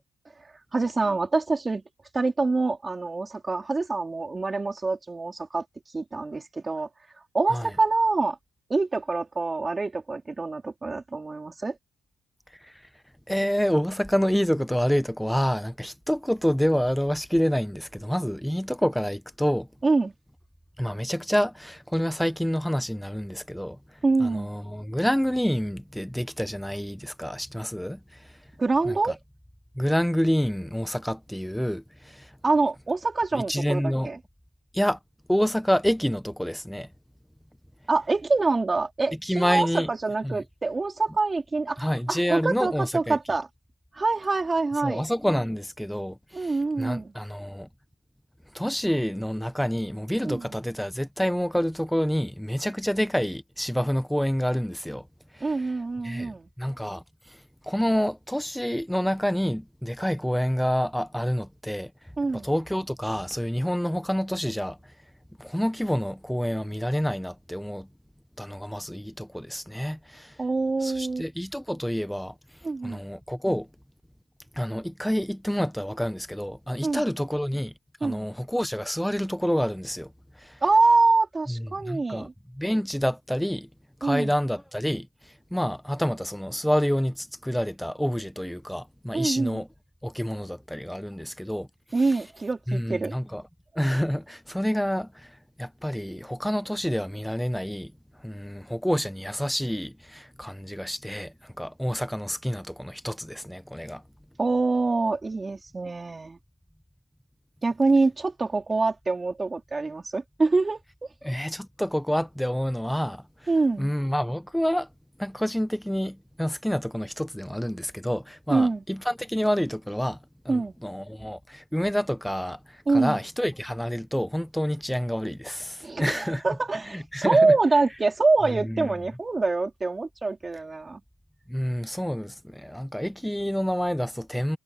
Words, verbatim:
ハゼさん、私たちふたりともあの大阪、ハゼさんはもう生まれも育ちも大阪って聞いたんですけど、大阪はい。のいいところと悪いところってどんなところだと思います？えー、大阪のいいとこと悪いとこは、なんか一言では表しきれないんですけど、まずいいとこから行くと、うん、まあめちゃくちゃ、これは最近の話になるんですけど、あうん。のー、グラングリーンってできたじゃないですか。知ってます？グランド。なんか、グラングリーン大阪っていう、あの、大阪城のと一連の、ころだっけ？いや、大阪駅のとこですね。あ、駅なんだ。え、駅新前に、大阪じゃなはい、くって、大阪駅、あ、はい、あ、わか ジェイアール ったわかったわの大阪駅。かった。はいはいはいはそう、あい。そこなんですけど、うんうなん、んあのー都市の中にもうビルうん。うん。とか建てたら絶対儲かるところにめちゃくちゃでかい芝生の公園があるんですよ。うんうんうんうで、ん。なんか、この都市の中にでかい公園があ、あるのって、やっぱうん。東京とかそういう日本の他の都市じゃ、この規模の公園は見られないなって思ったのがまずいいとこですね。おそしー。ていいとこといえば、うんうん。あの、ここ、あの、一回行ってもらったらわかるんですけど、あの、うん。至るところに、うん。あの、歩行者が座れるところがあるんですよ。ああ、確かうん、なんか、に。ベンチだったり、うん。階段だったり、まあ、はたまたその座るように作られたオブジェというか、まあ、うんうん。石の置物だったりがあるんですけど、うん、気が利いてうん、る。なんかそれが、やっぱり他の都市では見られない、うん、歩行者に優しい感じがして、なんか大阪の好きなとこの一つですね、これが。おー、いいですね。逆にちょっとここはって思うとこってあります？えー、ちょっとここはって思うのは、うん。うん、まあ僕は、なんか個人的に好きなところの一つでもあるんですけど、まあうん。一般的に悪いところは、あうん。の、梅田とかからうん。一駅離れると本当に治安が悪いです。そうだっけ？そううは言っても日ん。本だよって思っちゃうけどな。うん、そうですね。なんか駅の名前出すと天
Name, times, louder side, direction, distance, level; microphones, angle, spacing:
voice 1, 0.7-1.8 2.1-5.6 5.9-6.9 7.3-8.4 8.7-11.8 19.8-20.1 24.0-24.5 28.6-29.2 32.4-34.2 37.9-43.5 43.9-45.0 46.3-47.1 50.2-50.6 55.4-56.5 62.2-62.5 70.4-71.3 72.6-73.0 76.8-77.0 78.0-78.3 80.6-82.3 84.0-84.3 89.1-89.6 91.9-93.1 104.4-106.4 107.6-110.8 113.5-113.9 118.5-118.8 120.5-120.7 122.9-123.2 125.8-131.0, right 3 dB, 25° right, 3.8 m, -25 dB
voice 2, 13.3-19.7 20.8-23.8 24.2-28.3 28.8-29.1 29.7-32.4 33.3-34.1 34.7-35.0 35.3-36.9 39.2-39.9 40.2-40.4 41.8-43.2 44.8-47.7 48.5-55.1 55.3-55.6 56.0-61.9 62.3-64.8 65.4-67.9 68.4-70.4 70.8-72.3 72.8-73.7 74.5-77.7 78.0-80.1 80.4-80.6 81.5-83.7 84.0-89.7 90.0-91.7 92.7-93.4 93.8-97.9 98.2-104.0 111.2-113.2 113.8-114.9 115.2-120.2 120.4-126.4 126.9-127.5 128.6-128.9 131.5-134.6, equal, ahead, 1.0 m, -28 dB
cardioid pair, 90°, 0 cm